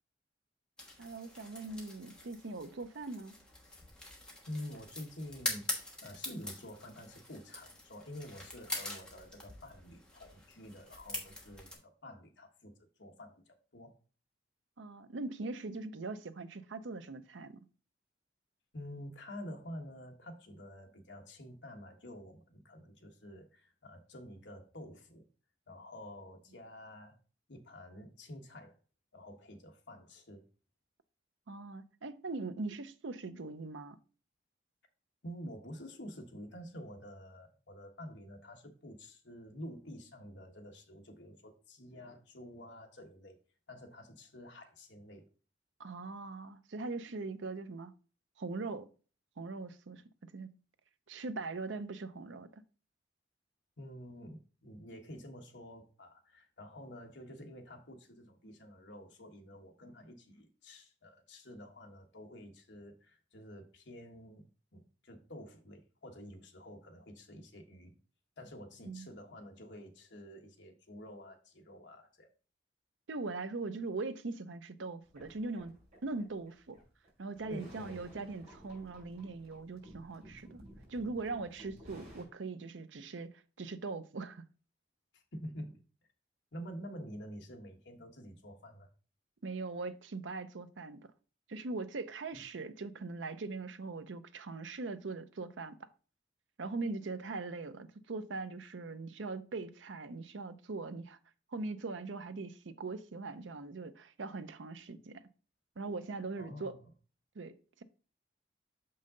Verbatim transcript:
Hello， 我想问你最近有做饭吗？嗯，我最近呃是有做饭，但是不常做，因为我是和我的这个伴侣同居的，然后就是我的伴侣他负责做饭比较多。啊，那你平时就是比较喜欢吃他做的什么菜吗？嗯，他的话呢，他煮的比较清淡嘛，就我们可能就是呃蒸一个豆腐，然后加一盘青菜，然后配着饭吃。哦，哎，那你你是素食主义吗？嗯，我不是素食主义，但是我的我的伴侣呢，他是不吃陆地上的这个食物，就比如说鸡啊、猪啊这一类，但是他是吃海鲜类的。啊，所以他就是一个叫什么红肉红肉素什么，就是吃白肉但不吃红肉的。嗯，也可以这么说吧。然后呢，就就是因为他不吃这种地上的肉，所以呢，我跟他一起吃，呃，吃的话呢，都会吃就是偏嗯，就豆腐类，或者有时候可能会吃一些鱼。但是我自己吃嗯，的话呢，就会吃一些猪肉啊、鸡肉啊这样。对我来说，我就是我也挺喜欢吃豆腐的，就那种嫩豆腐，然后加点酱油，加点葱，然后淋一点油，就挺好吃的。就如果让我吃素，我可以就是只吃只吃豆腐。那么，那么你呢？你是每天都自己做饭吗？没有，我挺不爱做饭的。就是我最开始就可能来这边的时候，我就尝试了做做饭吧，然后后面就觉得太累了。就做饭就是你需要备菜，你需要做，你还后面做完之后还得洗锅洗碗，这样子就要很长时间。然后我现在都是做，哦，对，这样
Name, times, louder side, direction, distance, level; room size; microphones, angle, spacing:
sound 1, 0.8-11.7, left 1 dB, 5° left, 1.3 m, -44 dB
voice 1, 1.0-3.3 14.8-17.6 31.5-34.0 45.8-47.9 48.4-48.9 49.4-50.0 50.3-50.5 51.1-52.6 68.8-69.1 73.1-75.7 76.0-76.8 77.2-80.6 80.9-83.3 83.6-84.4 89.4-91.0 91.5-95.8 96.6-101.2 101.5-105.2 105.8-106.8 107.4-107.5, right 3 dB, 85° right, 0.6 m, -41 dB
voice 2, 4.5-12.7 13.0-13.9 18.7-25.2 25.7-27.2 27.5-28.8 29.1-30.4 35.2-43.4 43.7-45.3 53.8-64.4 64.7-67.9 68.4-72.3 77.5-78.0 85.1-85.8 86.5-88.9 92.3-92.4 106.4-106.9, equal, 75° left, 1.4 m, -49 dB
sound 2, 75.0-82.2, equal, 40° right, 4.0 m, -55 dB
6.5 x 5.5 x 3.8 m
head